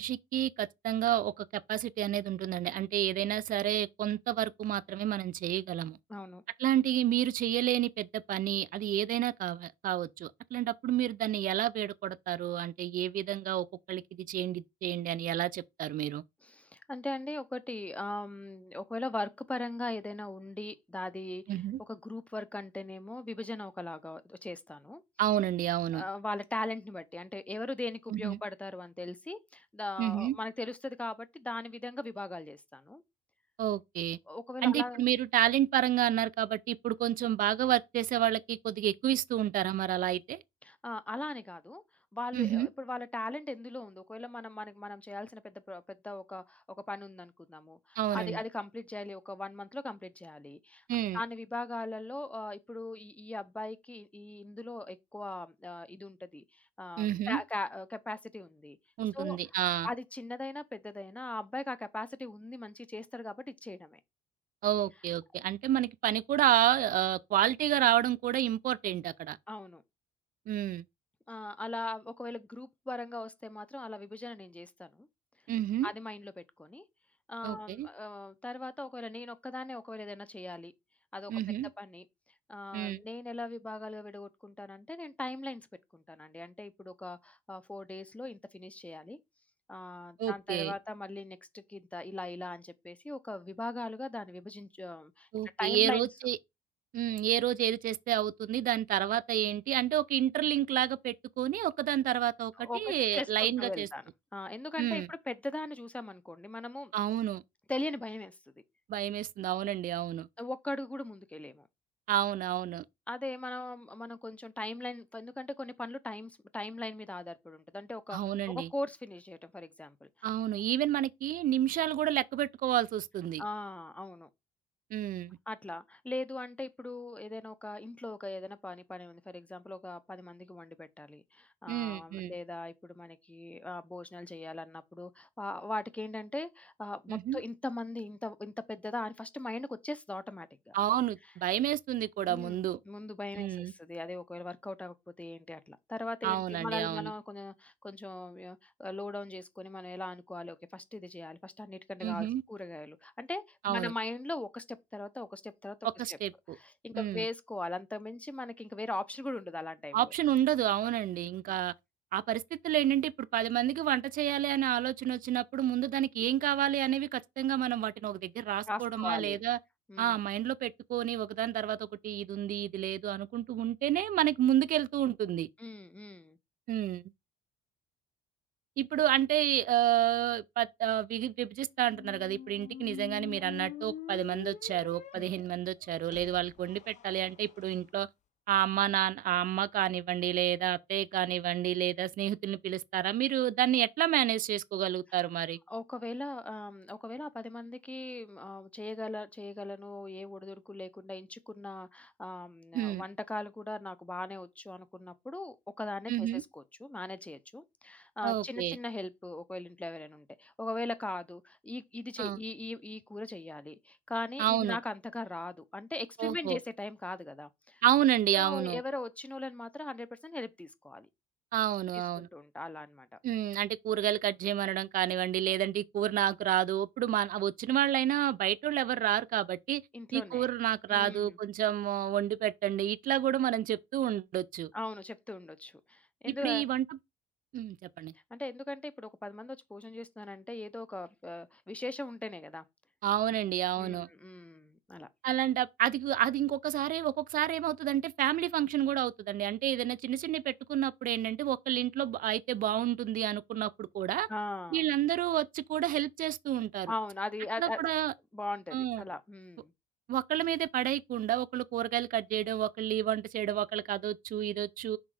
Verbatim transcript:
మనిషికి ఖచ్చితంగా ఒక కెపాసిటీ అనేదుంటుందండి. అంటే ఏదైనా సరే కొంత వరకు మాత్రమే మనం చేయగలము. అవును. అట్లాంటియి మీరు చేయలేని పెద్ద పని అది ఏదైనా కావ కావచ్చు. అట్లాంటప్పుడు మీరు దాన్ని ఎలా వీడకొడతారు? అంటే ఏ విధంగా ఒక్కొక్కళ్ళకి ఇది చేయండి, ఇది చేయండి అని ఎలా చెప్తారు మీరు? అంటే అండి ఒకటి ఆహ్, హ్మ్, ఒకవేళ వర్క్ పరంగా ఏదైనా ఉండి దాది హుహు. ఒక గ్రూప్ వర్క్ అంటేనేమో విభజన ఒకలాగా చేస్తాను. అవునండి. అవును. ఆహ్, వాళ్ళ టాలెంట్‌ని బట్టి అంటే ఎవరు దేనికి హుహు. ఉపయోగపడతారు అని తెలిసి దా హుహు. మనకు తెలుస్తది కాబట్టి దాని విధంగా విభాగాలు జేస్తాను. ఓకే. ఒకవేళ అంటే అలా ఇప్పుడు మీరు టాలెంట్ పరంగా అన్నారు కాబట్టి ఇప్పుడు కొంచెం బాగా వర్క్ చేసే వాళ్ళకి కొద్దిగా ఎక్కువిస్తూ ఉంటారా మరలా అయితే? ఆ! అలా అని కాదు. వాళ్ళు హుహు. ఆహ్, ఇప్పుడు వాళ్ళ టాలెంట్ ఎందులో ఉందో ఒకవేళ మనం మనకి మనం చేయాల్సిన పెద్ద ప్ర పెద్ద ఒక, ఒక పని ఉందనుకుందాము. అది అవునండి. అది కంప్లీట్ చేయాలి. ఒక 1 మంత్‌లో కంప్లీట్ చేయాలి. హ్మ్. దాని విభాగాలలో ఆహ్, ఇప్పుడు ఈ ఈ అబ్బాయికి ఈ ఇందులో ఎక్కువ ఆహ్, ఇది ఉంటది. ఆహ్, హుహు. క్యా క్యా కెపాసిటీ ఉంది. సో, ఉంటుంది. ఆ! అది చిన్నదైనా, పెద్దదైనా ఆ అబ్బాయికి ఆ కెపాసిటీ ఉంది మంచిగా చేస్తాడు కాబట్టి ఇచ్చేయడమే. ఓకే. ఓకే. అంటే మనకి పని కూడా ఆహ్, క్వాలిటీగా రావడం కూడా ఇంపార్టెంట్ అక్కడ. అవును. హ్మ్. ఆ! అలా ఒకవేళ గ్రూప్ పరంగా వస్తే మాత్రం అలా విభజన నేను జేస్తాను. హుహు. అది మైండ్‌లో పెట్టుకొని. ఓకే. ఆహ్, ఆహ్, తర్వాత ఒకవేళ నేనొక్కదాన్నే ఒకవేళ ఏదైనా చేయాలి. అదొక హుహు. పెద్ద పని. ఆహ్, హ్మ్. నేనెలా విభాగాలుగా విడగొట్టుకుంటానంటే నేను టైమ్ లైన్స్ పెట్టుకుంటానండి. అంటే ఇప్పుడు ఒక ఆహ్, నాలుగు డేస్‌లో ఇంత ఫినిష్ చేయాలి. ఆహ్, దాని ఓకే. తర్వాత మళ్ళీ నెక్స్ట్‌కి ఇంత ఇలా ఇలా అని చెప్పేసి ఒక విభాగాలుగా దాన్ని విభజించ ఇట్లా ఓకే. టైమ్ ఏ రోజు లైన్స్. చే హ్మ్. ఏ రోజు ఏది చేస్తే అవుతుంది. దాని తర్వాత ఏంటి అంటే ఒక ఇంటర్‌లింక్ లాగా పెట్టుకొని ఒకదాని తర్వాత ఒకటి ఒకటి చేసుకుంటూ లైన్‌గా చేస్తూ. వెళ్తాను. ఆ! ఎందుకంటే హ్మ్. ఇప్పుడు పెద్దదాన్ని చూసామనుకోండి మనము అవును. తెలియని భయమేస్తది. భయమేస్తుంది. అవునండి. అవును. ఒక్కడుగు గూడా ముందుకేయలేము. అవునవును. అదే మనం, మనం కొంచెం టైమ్ లైన్ ఎందుకంటే కొన్ని పనులు టైమ్స్ టైమ్ లైన్ మీద ఆధారపడి ఉంటది. అంటే ఒక, ఒక అవునండి. కోర్స్ ఫినిష్ చేయటం ఫర్ ఎగ్జాంపుల్. అవును. ఈవెన్ మనకి నిమిషాలు గూడా లెక్క పెట్టుకోవాల్సొస్తుంది. ఆ! అవును. హ్మ్. అట్లా. లేదు అంటే ఇప్పుడు ఏదైనా ఒక ఇంట్లో ఒక ఏదైనా పని పని ఉంది. ఫర్ ఎగ్జాంపుల్ ఒక పది మందికి వండి పెట్టాలి. హ్మ్. ఆహ్, హ్మ్. లేదా ఇప్పుడు మనకి ఆహ్, భోజనాలు చేయాలన్నప్పుడు ఆహ్, వాటికేంటంటే ఆహ్, హుహు. మొత్తం ఇంతమంది ఇంత ఇంత పెద్దదా అని ఫస్ట్ మైండ్‌కొచ్చేస్తది ఆటోమేటిక్‌గా. అవును. భయమేస్తుంది కూడా హ్మ్. ముందు. ముందు హ్మ్. భయమేసేస్తది. అదే ఒకవేళ వర్కౌట్ అవ్వకపోతే ఏంటి అట్లా. తర్వాతేంటి అవునండి. మనల్ని అవును. మనం కొంచెం కొంచెం ఆహ్, లో డౌన్ చేసుకొని మనం ఎలా అనుకోవాలి, ఓకే. ఫస్ట్ ఇది చేయాలి. ఫస్ట్ అన్నిటికంటే హుహు. కావాల్సింది కూరగాయలు. అంటే మన అవును. మైండ్‌లో ఒక స్టెప్ తర్వాత, ఒక స్టెప్ తర్వాత, ఒక ఒక స్టెప్. స్టెప్పు. ఇంకా హ్మ్. వేసుకోవాలి. అంతకు మించి మనకింక వేరే ఆప్షన్ గూడా ఉండదు అలాంటి టైంలో. ఆప్షన్ ఉండదు. అవునండి. ఇంకా ఆ పరిస్థితుల్లో ఏంటంటే ఇప్పుడు పది మందికి వంట చేయాలి అనే ఆలోచనొచ్చినప్పుడు ముందు దానికి ఏం కావాలి అనేవి ఖచ్చితంగా మనం వాటిని ఒక దగ్గర రాసుకోవడమా రాసుకోవాలి. లేదా ఆ! హ్మ్. మైండ్‌లో పెట్టుకొని ఒకదాని తర్వాత ఒకటి ఇదుంది, ఇది లేదు అనుకుంటూ ఉంటేనే మనకి ముందుకెళ్తూ ఉంటుంది. హ్మ్. హ్మ్. హ్మ్. ఇప్పుడు అంటే ఆహ్, పత్ ఆహ్, విగి విభజిస్తా అంటున్నారు గదా! ఇప్పుడు ఇంటికి నిజంగానే మీరన్నట్టు ఒక పది మందొచ్చారు, ఒక హ్మ్. పదిహేను మందొచ్చారు. లేదు వాళ్ళకి వండి పెట్టాలి అంటే ఇప్పుడు ఇంట్లో ఆ అమ్మ, నాన్న ఆ అమ్మ కానివ్వండి, లేదా అత్తయ్య కానివ్వండి, లేదా స్నేహితుల్ని పిలుస్తారా? మీరు దాన్ని ఎట్లా మేనేజ్ చేసుకోగలుగుతారు మరి? ఒకవేళ ఆహ్, ఒకవేళ ఆ పది మందికి ఆహ్, చేయగల చేయగలను ఏ ఒడిదుడుకులు లేకుండా ఎంచుకున్న ఆహ్, హ్మ్. వంటకాలు కూడా నాకు బానే వచ్చు అనుకున్నప్పుడు ఒకదాన్నే హుహు. చేసేసుకోవచ్చు. మేనేజ్ చేయొచ్చు. ఆహ్, చిన్న ఓకే. చిన్న హెల్ప్ ఒకవేళ ఇంట్లో ఎవరైనా ఉంటే. ఒకవేళ కాదు ఈ ఇది చెయ్ ఆ! ఈ ఈ ఈ కూర చెయ్యాలి. కానీ ఇది అవును. నాకు అంతగా రాదు. అంటే ఎక్స్‌పెరిమెంట్ ఓహో! చేసే టైం కాదు గదా! అవునండి. సో, అవును. ఎవరో వచ్చినోళ్ళని మాత్రం వంద శాతం హెల్ప్ తీసుకోవాలి. అవును. అవును. తీసుకుంటూ ఉంటా అలా అన్నమాట. హ్మ్. అంటే కూరగాయలు కట్ చేయమనడం కానివ్వండి, లేదంటే ఈ కూర నాకు రాదు. ఇప్పుడు మన వచ్చిన వాళ్ళైనా బయటోళ్ళెవరు రారు కాబట్టి, ఈ ఇంట్లోనే. కూర నాకు రాదు హ్మ్. కొంచెం వండి పెట్టండి. ఇట్లా గూడా మనం చెప్తూ ఉండొచ్చు. అవును. చెప్తూ ఉండొచ్చు. ఎందు ఇప్పుడు ఈ వంట హ్మ్. చెప్పండి. అంటే ఎందుకంటే ఇప్పుడు ఒక పది మందొచ్చి భోజనం చేస్తున్నారంటే ఏదో ఒక ఆహ్, విశేషం ఉంటేనే గదా! అవునండి. అవును. హ్మ్. హ్మ్. అలా. అలాంటప్ అది కు అది ఇంకొకసారి ఒక్కొక్కసారి ఏమవుతదంటే ఫ్యామిలీ ఫంక్షన్ గూడా అవుతదండి. అంటే ఏదైనా చిన్న చిన్నయి పెట్టుకున్నప్పుడేంటంటే ఒకళ్ళింట్లో బ అయితే బావుంటుంది అనుకున్నప్పుడు కూడా, ఆ! వీళ్ళందరూ వచ్చి కూడా హెల్ప్ చేస్తూ ఉంటారు. అవును. అది అక్కడ అద్ అద్ కూడా బావుంటది హ్మ్. అలా. హ్మ్. ఒ ఒకళ్ళ మీదే పడేయకుండా ఒకళ్ళు కూరగాయలు కట్ జేయడం, ఒకళ్ళు ఈ వంట చేయడం, ఒకళ్ళకి అదొచ్చు, ఇదొచ్చు.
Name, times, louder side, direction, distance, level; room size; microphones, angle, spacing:
voice 1, 0.0-6.0 6.6-16.2 21.5-21.8 25.2-26.0 28.1-28.4 30.0-30.4 33.6-34.2 34.6-40.4 42.3-42.7 48.0-48.4 50.9-51.2 57.0-57.4 59.0-59.9 64.6-69.4 70.5-70.8 75.5-75.9 77.4-77.9 81.3-81.7 82.7-83.0 90.2-90.7 95.3-96.4 96.9-103.9 104.8-105.1 106.9-107.4 108.9-110.3 112.1-112.8 118.1-118.7 120.2-123.4 124.9-125.4 131.7-132.3 137.1-137.4 140.7-142.8 143.4-143.7 146.2-147.1 152.0-152.4 153.6-153.9 156.0-156.6 156.9-157.2 159.9-161.7 162.1-169.6 170.0-175.5 176.7-177.0 178.8-188.1 188.5-195.6 202.7-203.0 206.1-206.4 208.2-208.8 212.2-212.4 214.4-214.8 216.2-216.6 217.8-218.8 221.5-222.3 223.2-229.8 230.1-234.7 236.3-236.9 237.5-238.1 243.0-244.1 245.2-254.3 254.7-256.9 257.6-258.1 258.7-259.0 260.1-265.0, right 12 dB, 55° right, 0.5 m, -30 dB
voice 2, 6.1-6.4 16.4-25.0 25.9-33.0 34.3-35.0 40.6-41.8 42.1-50.8 51.1-58.8 59.1-59.4 59.8-64.0 69.5-69.8 71.3-75.1 75.8-76.8 77.3-80.7 81.1-81.3 81.8-82.1 82.5-85.7 85.9-89.2 89.7-95.3 95.6-96.1 102.6-106.9 107.7-108.4 110.4-111.7 113.1-118.2 118.5-120.1 123.4-124.3 125.5-140.8 142.3-142.6 142.8-155.8 156.5-160.1 161.5-161.6 168.7-169.4 169.9-170.2 175.6-176.4 185.1-185.3 195.7-217.8 218.3-221.1 221.9-223.1 229.9-230.5 230.9-231.4 234.7-236.7 238.3-242.6 243.8-245.1 254.3-254.9 256.9-257.8 258.3-259.7, left 2 dB, 10° left, 0.7 m, -40 dB
sound 1, 181.8-187.7, left 9 dB, 45° left, 0.6 m, -45 dB
6.1 x 3.5 x 4.9 m
cardioid pair, 110°, 17 cm